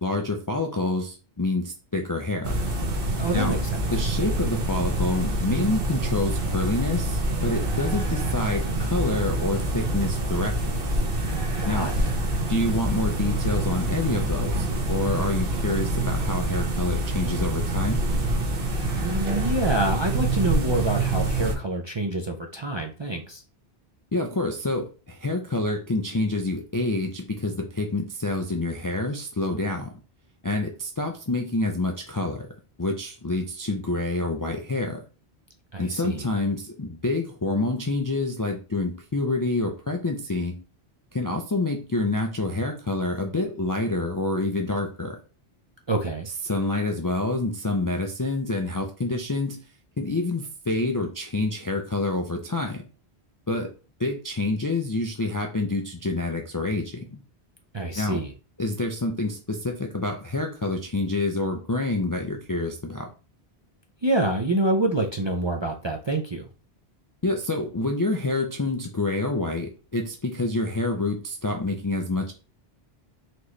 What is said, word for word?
Larger follicles means thicker hair. Oh, that Now, makes sense. the shape of the follicle mainly controls curliness, but it doesn't decide color or thickness directly. Now, Got it. do you want more details on any of those, or are you curious about how hair color changes over time? Mm, yeah, I'd like to know more about how hair color changes over time. Thanks. Yeah, of course. So, hair color can change as you age because the pigment cells in your hair slow down and it stops making as much color, which leads to gray or white hair. I And see. sometimes big hormone changes, like during puberty or pregnancy, can also make your natural hair color a bit lighter or even darker. Okay. Sunlight, as well, and some medicines and health conditions can even fade or change hair color over time. But big changes usually happen due to genetics or aging. I Now, see. is there something specific about hair color changes or graying that you're curious about? Yeah, you know, I would like to know more about that. Thank you. Yeah, so when your hair turns gray or white, it's because your hair roots stop making as much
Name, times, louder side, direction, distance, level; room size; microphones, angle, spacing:
voice 1, 0.0-2.5 3.3-3.6 3.9-10.8 11.7-11.9 12.5-18.0 24.1-29.9 30.4-32.5 32.8-35.0 35.8-40.6 41.1-45.2 46.4-49.6 50.0-52.8 53.5-53.7 54.0-57.2 57.9-58.2 58.6-63.1 67.2-72.3, left 2 dB, 35° left, 0.3 m, -27 dB
sound 1, 2.4-21.5, right 2 dB, 60° right, 1.1 m, -26 dB
voice 2, 3.2-3.8 11.6-12.1 18.9-23.4 35.7-36.3 45.9-46.3 57.7-58.3 64.0-66.5, right 2 dB, 40° right, 0.4 m, -26 dB
4.2 x 3.0 x 3.2 m
omnidirectional pair, 1.1 m